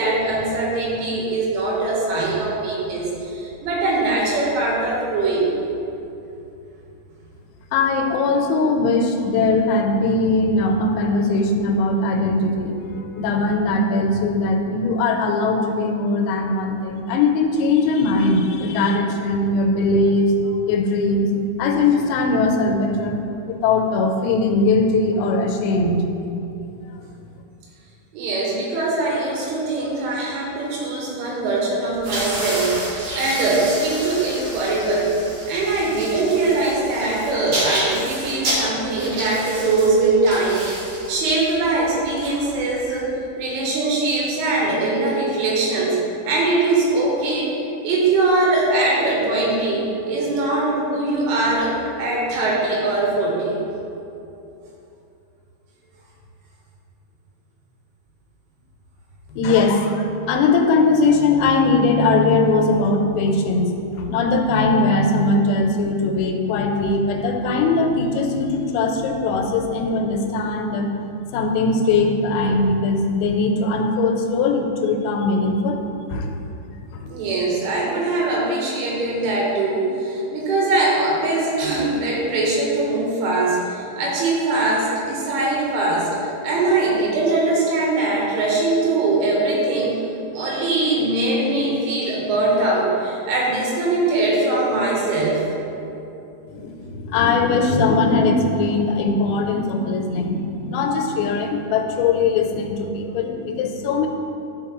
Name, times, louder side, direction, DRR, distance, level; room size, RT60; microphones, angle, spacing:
voice 1, 0.0-5.5 28.1-35.1 35.5-40.7 41.1-47.5 47.8-53.6 77.1-90.0 90.3-95.8, right 2 dB, 75° right, -4 dB, 3.5 m, -21 dB
voice 2, 7.7-21.3 21.6-26.0 59.3-70.9 71.3-75.8 76.1-76.3 76.9-77.1 96.5-104.1, left 3 dB, 90° left, 3 dB, 3.4 m, -20 dB
sound 1, 31.9-43.0, right 1 dB, 55° right, 2.0 m, -30 dB
12.5 x 4.4 x 3.0 m, 2.8 s
omnidirectional pair, 5.9 m